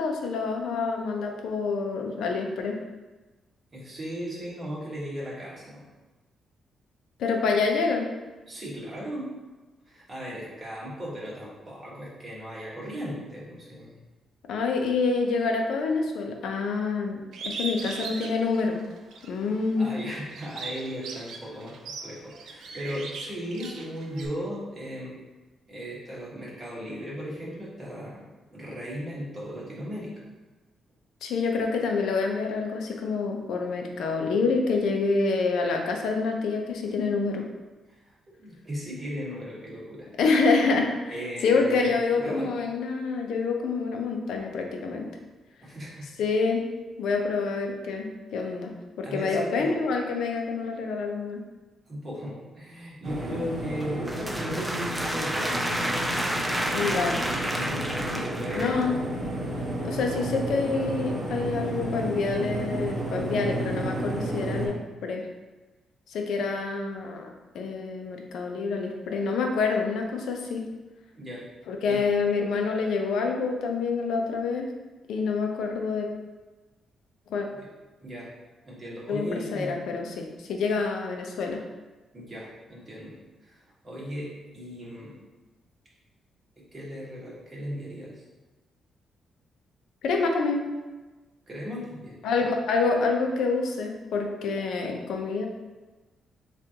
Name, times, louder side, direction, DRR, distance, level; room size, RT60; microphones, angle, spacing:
voice 1, 0.0-2.8 7.2-8.1 14.5-17.2 17.6-18.9 19.3-19.9 31.2-37.4 40.2-45.1 46.2-46.7 47.0-51.4 56.7-57.2 58.5-58.9 59.8-64.7 65.0-65.3 66.1-70.7 71.7-74.7 75.1-76.1 77.3-77.5 79.1-81.6 90.0-90.6 92.2-95.5, left 4 dB, 85° left, 2 dB, 0.6 m, -27 dB
voice 2, 3.7-5.8 8.5-9.3 9.9-14.0 19.8-21.7 22.0-25.2 25.7-30.1 37.9-38.0 38.3-40.1 41.1-41.9 42.2-42.5 45.6-46.1 49.0-49.7 51.9-55.7 57.5-59.0 71.1-71.4 71.9-72.0 77.5-77.7 78.0-78.3 78.6-79.8 82.1-83.1 83.4-85.2 86.6-88.2 91.5-92.1, equal, 25° right, -6 dB, 1.4 m, -37 dB
Bird, 17.3-19.3 19.8-24.3, right 4 dB, 85° right, 0.5 m, -38 dB
sound 1, 53.0-64.7, right 1 dB, 45° right, 1.1 m, -32 dB
sound 2, 53.8-58.9, right 1 dB, 5° right, 0.4 m, -30 dB
6.9 x 2.5 x 2.9 m, 1.2 s
cardioid pair, 145°, 0 cm